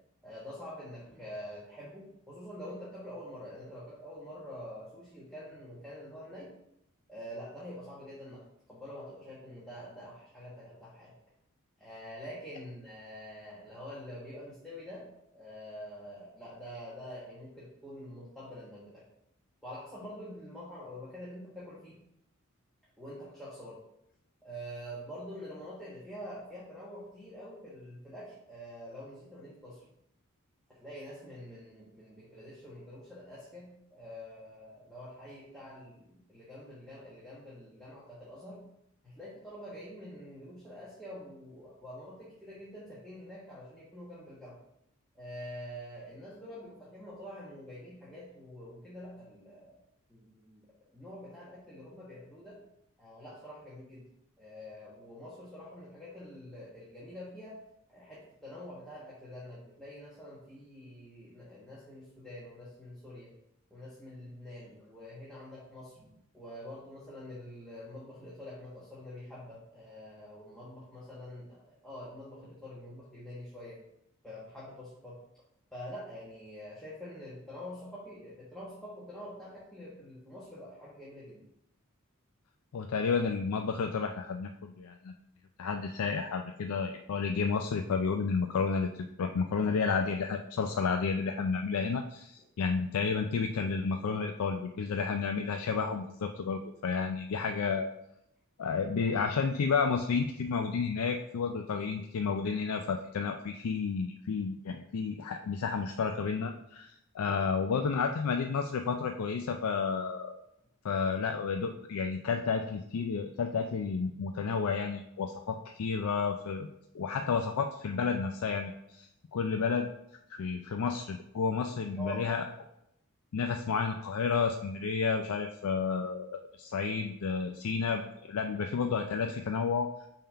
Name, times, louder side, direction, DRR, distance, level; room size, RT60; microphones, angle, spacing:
voice 1, 0.2-6.5 7.1-11.1 11.8-15.1 15.3-19.0 19.6-22.0 23.0-23.8 24.4-29.9 30.7-38.6 39.0-44.6 45.1-49.8 50.1-50.6 50.9-52.6 53.0-54.1 54.4-57.6 57.9-63.3 63.7-73.8 74.2-75.2 75.7-81.4 107.2-107.5 122.0-122.2, equal, ahead, -8 dB, 1.2 m, -46 dB
voice 2, 82.7-85.1 85.6-88.9 89.2-97.9 98.6-110.3 110.8-116.7 116.9-119.9 120.3-122.4 123.3-129.9, left 5 dB, 85° left, 6 dB, 0.4 m, -31 dB
5.5 x 3.6 x 5.6 m, 0.81 s
head